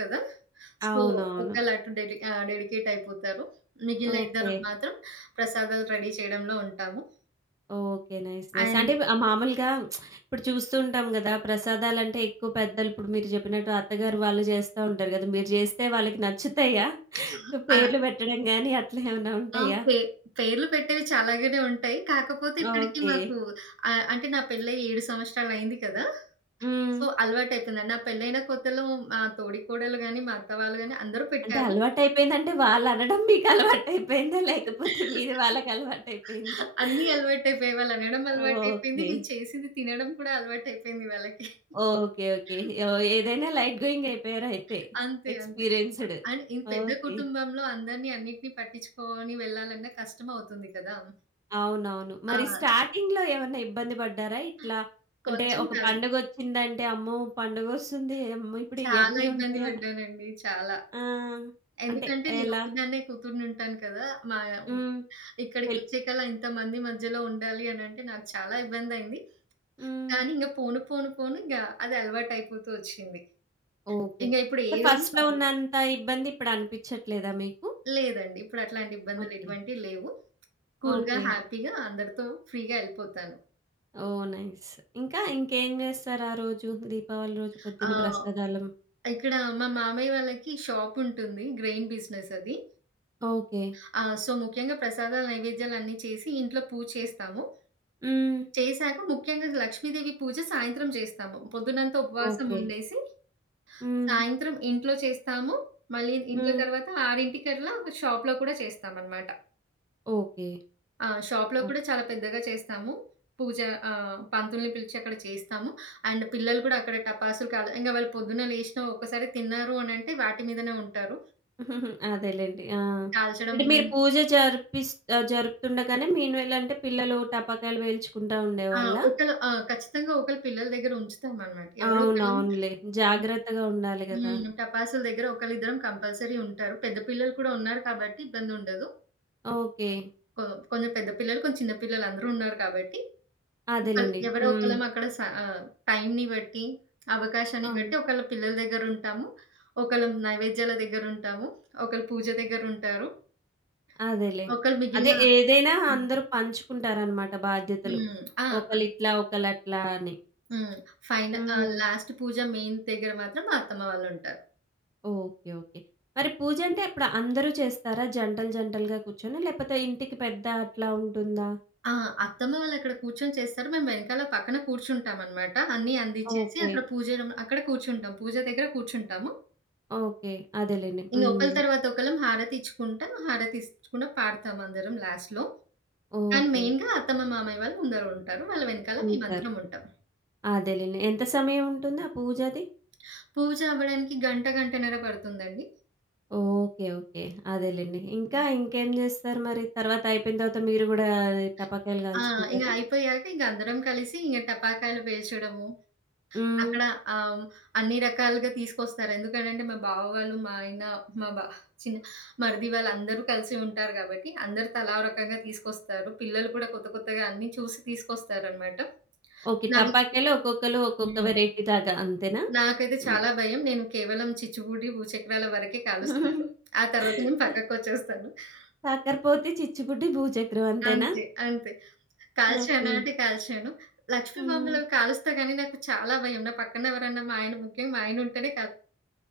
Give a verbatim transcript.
కదా! సో, అవునవును. ఒకళ్ళు అటు డెడి ఆహ్, డెడికేట్ అయిపోతారు. మిగిలిన ఇద్దరం ఓకే. మాత్రం ప్రసాదాలు రెడీ చేయడంలో ఉంటాము. ఓకే. నైస్. నైస్. అంటే అండ్ ఆహ్, మామూలుగా ఇప్పుడు చూస్తూ ఉంటాం గదా! ప్రసాదాలంటే ఎక్కువ పెద్దలు ఇప్పుడు మీరు చెప్పినట్టు అత్తగారు వాళ్ళు చేస్తా ఉంటారు గదా! మీరు చేస్తే వాళ్ళకి నచ్చుతాయా? ఆ! పేర్లు పెట్టడం గాని అట్లా ఏమన్నా ఆ! ఉంటాయా? పే పేర్లు పెట్టేవి చాలాగానే ఉంటాయి. కాకపోతే ఇప్పటికి ఓకే. మాకు ఆహ్, అంటే నా పెళ్ళై ఏడు సంవత్సరాలయింది కదా! హ్మ్. సో, అలవాటయిపోయిందండి. నా పెళ్ళైన కొత్తలో మా తోడికోడలు గాని, మా అత్త వాళ్ళు గాని అందరూ అంటే పెట్టారు. అలవాటయిపోయిందంటే వాళ్ళనడం మీకు అలవాటయిపోయిందా? లేకపోతే మీది వాళ్ళకి అలవాటయిపోయిందా? అన్నీ అలవాటయిపోయాయి. వాళ్ళనడం అలవాటయిపోయింది. ఓకే. నేను చేసింది తినడం కూడా అలవాటయిపోయింది వాళ్ళకి. ఓకే. ఓకే. ఓహ్! ఏదైనా లైట్ గోయింగ్ అయిపోయారయితే. అంతే. అంతే. ఎక్స్‌పీరియన్స్‌డ్. అండ్ ఇంత పెద్ద ఓకే. కుటుంబంలో అందరిని అన్నిటిని పట్టించుకొని వెళ్ళాలన్నా కష్టమవుతుంది కదా! అవునవును. ఆ! మరి స్టార్టింగ్‌లో ఏమన్నా ఇబ్బంది పడ్డారా? ఇట్లా అంటే కొంచెం ఒక కాదు. పండుగొచ్చిందంటే, అమ్మో! పండుగొస్తుంది. అమ్మో! ఇప్పుడు చాలా ఇయన్నీ ఇబ్బంది ఉంటాయని పడ్డానండి. చాలా. ఆ! అంటే ఎందుకంటే ఎలా? నేనొక్కదాన్నే కూతురినుంటాను కదా! మా హ్మ్. పెళ్ ఇక్కడికొచ్చేకల్లా ఇంతమంది మధ్యలో ఉండాలి అనంటే నాకు చాలా ఇబ్బందయింది. హ్మ్. కానీ ఇంగ పోను పోను పోను ఇంగ అది అలవాటయిపోతూ వచ్చింది. ఓకే. ఇంగ ఇప్పుడు అంటే ఏదైనా ఫస్ట్‌లో పర్లేదు. ఉన్నంత ఇబ్బంది ఇప్పుడు అనిపిచ్చట్లేదా మీకు? లేదండి. ఇప్పుడు అట్లాంటి ఇబ్బందులు ఓకే. ఎటువంటివి లేవు. కూల్‌గా, ఓకే. హ్యాపీగా అందరితో ఫ్రీగా ఎళ్ళిపోతాను. ఓహ్! నైస్. ఇంకా ఇంకేం జేస్తారు ఆ రోజు? దీపావళి రోజు పొద్దున్న ఆహ్, ప్రసాదాలు. ఇక్కడ మా మామయ్య వాళ్ళకి షాపుంటుంది. గ్రెయిన్ బిజినెస్ అది. ఓకే. ఆ! సో, ముఖ్యంగా ప్రసాదాలు, నైవేద్యాలన్నీ చేసి ఇంట్లో పూజ చేస్తాము. హ్మ్. చేశాక ముఖ్యంగా లక్ష్మీదేవి పూజ సాయంత్రం చేస్తాము. పొద్దునంతా ఉపవాసం ఓకే. ఉండేసి, హ్మ్. సాయంత్రం ఇంట్లో చేస్తాము. మళ్ళీ ఇంట్లో హ్మ్. తర్వాత ఆరుకల్లా షాప్‌లో కూడా చేస్తామనమాట. ఓకే. ఆ! షాప్‌లో ఓహ్! కూడా చాలా పెద్దగా చేస్తాము. పూజ ఆహ్, పంతుల్ని పిలిచి అక్కడ చేస్తాము. అండ్ పిల్లలు కూడా అక్కడ టపాసులు కాల ఇంగ వాళ్ళు పొద్దున్న లేషిన ఒక్కసారి తిన్నారు అనంటే వాటి మీదనే ఉంటారు. అదేలెండి. ఆ! కాల్చడం అంటే మీరు పూజ జరిపిస్ ఆహ్, జరుపుతుండగానే మీన్‌వెల్ అంటే పిల్లలు టపాకాయలు పేల్చుకుంటా ఆ! ఉండేవాళ్ళా? ఒకళ్ళు ఆ! ఖచ్చితంగా ఒకళ్ళ పిల్లల దగ్గర ఉంచుతామనమాట. ఎవరో ఒకళ్ళం అవునవునులే. జాగ్రత్తగా ఉండాలి గదా! హ్మ్. టపాసుల దగ్గర ఒకళ్ళిద్దరం కంపల్సరీ ఉంటారు. పెద్ద పిల్లలు కూడా ఉన్నారు కాబట్టి ఇబ్బందుండదు. ఓకే. కొ కొంచెం పెద్ద పిల్లలు, కొంచెం చిన్న పిల్లలు అందరూ ఉన్నారు కాబట్టి, ఒకళ్ అదేలెండి. ఎవరో హ్మ్. ఒకళ్ళం అక్కడ స ఆహ్, టైంని బట్టి, అవకాశాన్ని అవును. బట్టి ఒకళ్ళ పిల్లల దగ్గరుంటాము. ఒకళ్ళం నైవేద్యాల దగ్గరుంటాము. ఒకళ్ళు పూజ దగ్గరుంటారు. అదేలే. ఒకళ్ళు అదే మిగిలిన ఏదైనా హ్మ్. అందరూ పంచుకుంటారనమాట బాధ్యతలు. హ్మ్. ఆ! ఒకళ్ళిట్లా, ఒకళ్ళట్లా అని. హ్మ్. ఫైన ఆహ్, హ్మ్. లాస్ట్ పూజ మెయిన్ దగ్గర మాత్రం మా అత్తమ్మ వాళ్ళుంటారు. ఓకే. ఓకే. మరి పూజంటే ఇప్పుడు అందరూ చేస్తారా? జంటలు జంటలుగా కూర్చొని? లేపోతే ఇంటికి పెద్ద అట్లా ఉంటుందా? ఆ! అత్తమ్మ వాళ్ళక్కడ కూర్చొని చేస్తారు. మేము వెనకాల పక్కన కూర్చుంటామనమాట. అన్నీ అందిచ్చేసి ఓకే. అక్కడ పూజ రూమ్ అక్కడ కూర్చుంటాం. పూజ దగ్గర కూర్చుంటాము. ఓకే. అదేలెండి. ఇంగ ఒకళ్ళ హ్మ్. తర్వాత ఒకళ్ళం హారతి ఇచ్చుకుంటా, హారతి ఇచ్చుకుంటా పాడతాం అందరం లాస్ట్‌లో. కానీ ఓకే. మెయిన్‌గా అత్తమ్మ, మామయ్య వాళ్ళు ముందర ఉంటారు. వాళ్ళ వెనకాల ఉంటారు. మేమందరం ఉంటాం. అదేలెండి. ఎంత సమయం ఉంటుంది ఆ పూజది? పూజ అవ్వడానికి గంట, గంటన్నర పడుతుందండి. ఓకే. ఓకే. అదేలెండి. ఇంకా ఇంకేం జేస్తారు మరి? తర్వాత అయిపోయిన తర్వాత మీరు గూడా టపాకాయలు ఆ! ఇంగ కాల్చుకుంటారా? అయిపోయాక ఇంగ అందరం కలిసి ఇంగ టపాకాయలు పేల్చడము. హ్మ్. అక్కడ ఆహ్, అన్ని రకాలుగా తీసుకొస్తారు. ఎందుకనంటే మా బావ వాళ్ళు, మా ఆయన, మా బా చిన్న మరిది వాళ్ళందరూ కలిసి ఉంటారు గాబట్టి, అందరూ తలా ఓ రకంగా తీసుకొస్తారు. పిల్లలు కూడా కొత్త కొత్తగా అన్నీ చూసి తీసుకొస్తారనమాట. ఓకే. నాకు టపాకాయలు ఒక్కొక్కళ్ళు ఒక్కొక్క హ్మ్. వెరైటీ దాకా అంతేనా? నాకైతే హ్మ్. చాలా భయం. నేను కేవలం చిచ్చుబుడ్డి, భూచక్రాల వరకే కాలుస్తాను. ఆ తర్వాత నేను పక్కకొచ్చేస్తాను. కాకరపోతి, చిచ్చుబుడ్డి, భూచక్రం అంతేనా? అంతే. అంతే. కాల్చానా ఓకే. అంటే కాల్చాను. లక్ష్మీ హ్మ్. బాంబులు కాలుస్తా గానీ నాకు చాలా భయం. నా పక్కన ఎవరన్నా మా ఆయన ముఖ్యంగా మా ఆయన ఉంటేనే కాల్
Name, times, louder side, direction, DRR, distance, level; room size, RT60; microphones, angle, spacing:
voice 1, 0.0-3.5 3.8-7.0 8.5-8.9 14.0-14.2 17.3-17.9 19.5-20.1 20.4-26.2 27.0-31.7 34.8-35.2 36.2-41.5 42.5-42.7 44.9-45.7 46.2-51.1 52.3-52.6 54.6-54.7 55.2-56.0 58.8-60.8 61.8-64.8 65.1-69.2 70.1-73.2 74.2-75.4 77.9-80.1 80.8-83.4 87.6-88.3 89.0-92.6 93.8-97.5 98.5-103.0 103.7-105.6 105.9-109.4 111.0-113.0 113.4-121.2 123.1-123.9 128.7-132.4 134.1-138.9 140.4-143.0 143.9-146.8 147.1-149.3 149.8-153.1 154.5-155.3 155.9-156.0 157.8-158.8 160.5-164.4 171.8-179.3 181.1-183.7 183.9-185.5 186.3-189.8 193.0-195.7 198.3-198.4 202.1-205.7 206.3-207.5 207.7-218.9 219.3-219.9 221.0-221.3 222.5-226.3 226.7-228.6 230.8-231.9 232.4-238.7, right 3 dB, 85° right, 5 dB, 1.2 m, -30 dB
voice 2, 0.8-1.6 4.1-4.6 7.7-19.9 22.6-23.3 26.6-27.1 31.4-36.6 36.8-37.2 38.3-39.2 41.7-44.9 45.3-46.2 46.7-47.2 51.5-54.8 55.3-59.8 60.9-61.5 61.9-62.0 62.3-62.7 64.7-65.0 65.7-65.8 69.8-70.2 73.9-74.3 74.8-77.7 79.2-79.5 80.8-81.3 83.9-88.7 93.2-93.7 98.0-98.5 102.2-102.7 103.8-104.2 106.3-106.7 110.1-110.6 111.6-111.7 121.6-123.1 123.5-129.1 131.8-134.4 139.4-140.1 143.7-144.8 147.6-147.9 154.0-154.5 154.9-158.0 158.5-160.1 161.3-161.8 165.0-165.6 166.2-171.6 176.3-176.8 179.9-181.6 186.1-186.7 189.0-189.4 190.4-192.6 196.3-202.7 206.3-206.8 219.4-222.5 223.0-223.2 226.0-226.5 227.0-227.5 228.8-231.2 232.5-233.0 234.4-234.8, right 2 dB, 20° right, 5 dB, 0.7 m, -28 dB
8.6 x 4.7 x 2.7 m, 0.38 s
head